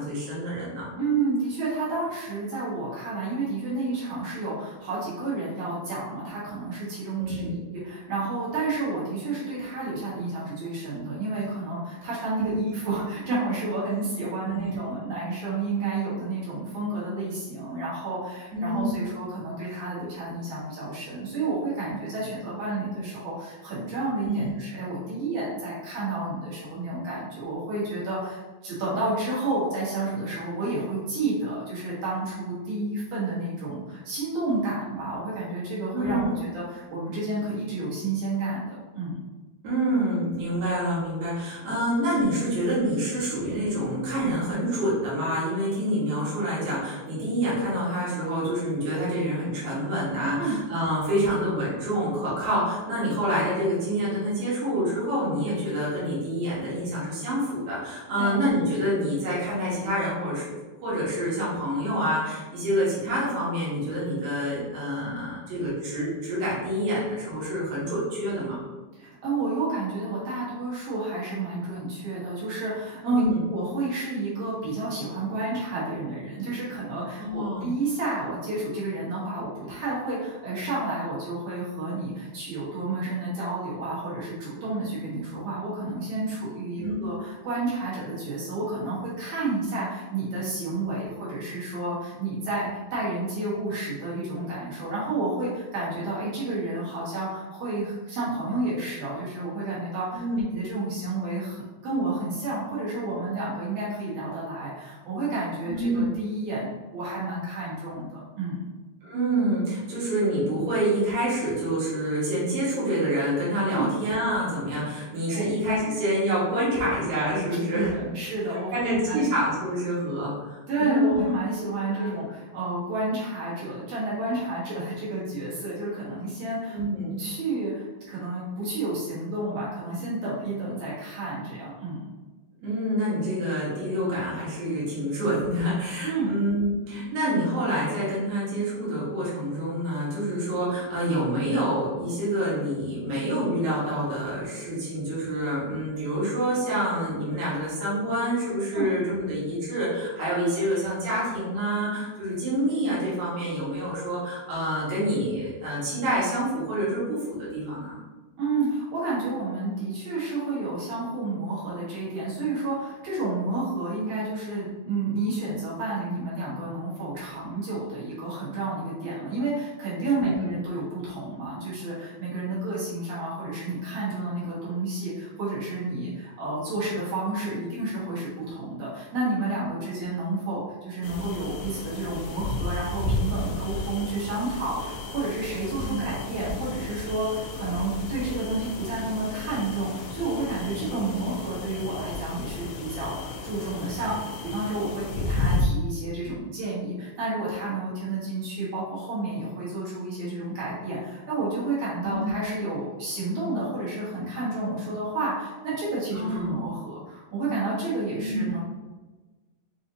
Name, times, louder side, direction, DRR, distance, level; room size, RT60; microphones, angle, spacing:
voice 1, 0.0-0.9 7.2-7.6 12.4-12.6 14.4-14.6 18.5-18.9 24.2-24.4 35.9-36.4 39.6-60.5 60.8-68.5 73.1-73.4 77.2-77.6 86.8-86.9 100.1-100.4 105.6-106.1 109.0-118.1 118.7-121.2 121.8-122.2 126.7-127.2 132.6-158.0 170.2-170.4 185.8-186.0 195.3-195.6 202.0-202.4 206.1-206.6 208.2-208.5, equal, 60° right, -8 dB, 2.2 m, -27 dB
voice 2, 1.0-39.2 50.4-50.6 58.2-58.4 69.0-100.2 100.5-108.7 113.7-113.9 115.3-115.5 117.7-119.3 120.7-132.1 136.0-136.3 148.7-148.9 158.4-208.6, right 2 dB, 90° right, -8 dB, 3.0 m, -30 dB
sound 1, 181.0-195.6, left 2 dB, 80° left, 1.8 m, -33 dB
6.1 x 2.8 x 2.6 m, 1.2 s
omnidirectional pair, 3.3 m